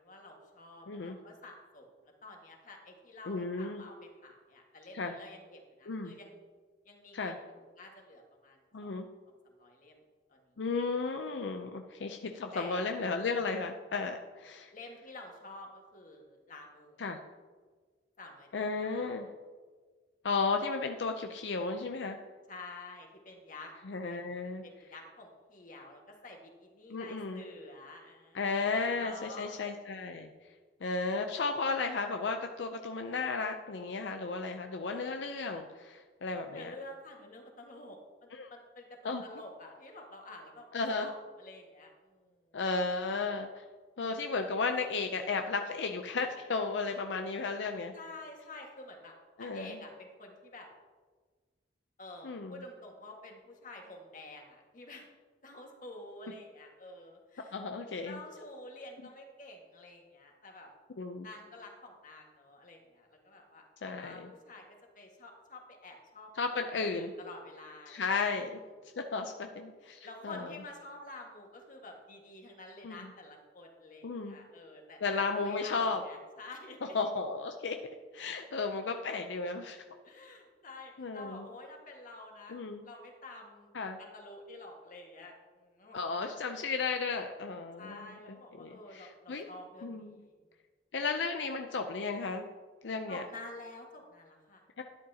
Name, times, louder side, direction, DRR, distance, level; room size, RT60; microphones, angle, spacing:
voice 1, 0.0-1.9 2.2-6.4 6.9-8.9 9.6-10.0 10.3-10.4 12.5-12.9 14.7-17.2 18.2-19.3 22.5-23.7 24.1-24.2 24.6-29.6 36.3-40.7 40.9-42.4 47.9-50.7 52.0-55.1 55.4-57.6 58.1-60.7 61.2-64.6 65.0-66.3 66.7-68.0 68.3-68.4 69.8-75.2 75.4-77.0 80.0-83.7 84.0-86.2 87.8-90.3 93.1-94.6, left 2 dB, 50° left, 1 dB, 1.7 m, -49 dB
voice 2, 0.9-1.2 3.3-3.8 4.9-5.2 5.9-6.2 7.1-7.4 8.7-9.1 10.6-14.7 17.0-17.2 18.5-19.3 20.2-22.2 23.8-24.6 26.9-27.4 28.3-30.3 30.8-36.7 38.3-38.5 39.0-39.2 40.7-41.1 42.5-43.6 44.0-47.9 49.4-49.8 52.2-52.6 57.5-58.2 61.0-61.3 63.8-64.3 66.4-67.1 67.9-68.6 69.0-70.5 72.8-73.1 74.0-74.4 75.0-76.0 76.9-77.8 78.1-79.8 81.0-81.5 82.5-82.8 83.7-84.0 85.9-89.5 89.8-90.2 90.9-92.4 92.8-93.2 94.8-94.9, left 4 dB, 85° left, 5 dB, 0.6 m, -34 dB
12.5 x 10.5 x 2.9 m, 1.5 s
head